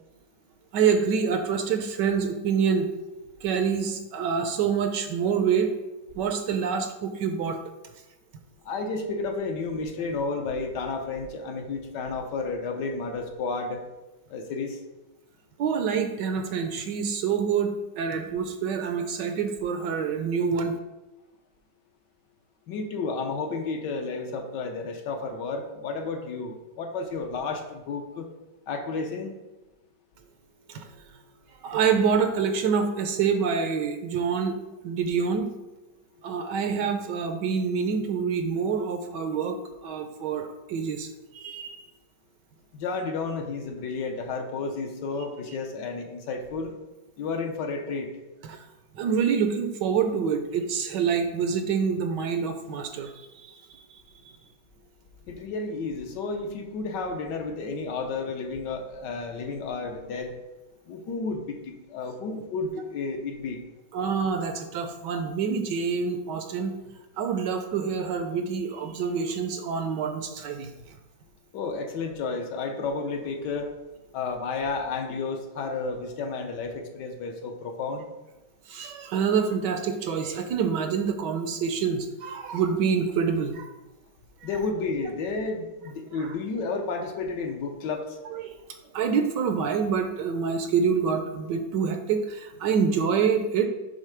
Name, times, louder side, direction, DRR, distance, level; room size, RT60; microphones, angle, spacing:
voice 1, 0.7-2.9 3.4-5.7 6.1-7.6 15.6-20.8 30.7-31.1 31.5-35.5 36.2-39.6 39.8-41.8 48.4-48.6 48.9-53.8 63.9-66.7 67.2-71.0 78.7-83.7 86.2-86.3 88.3-88.5 88.9-93.7, right 6 dB, 75° right, 6 dB, 1.1 m, -26 dB
voice 2, 8.6-13.8 14.3-14.8 22.7-28.3 28.7-29.3 42.7-46.7 47.2-48.1 55.3-60.3 60.9-63.6 71.5-73.7 74.1-78.1 84.4-88.2, left 4 dB, 70° left, 4 dB, 1.2 m, -32 dB
6.5 x 3.7 x 4.8 m, 1.1 s
omnidirectional pair, 2.1 m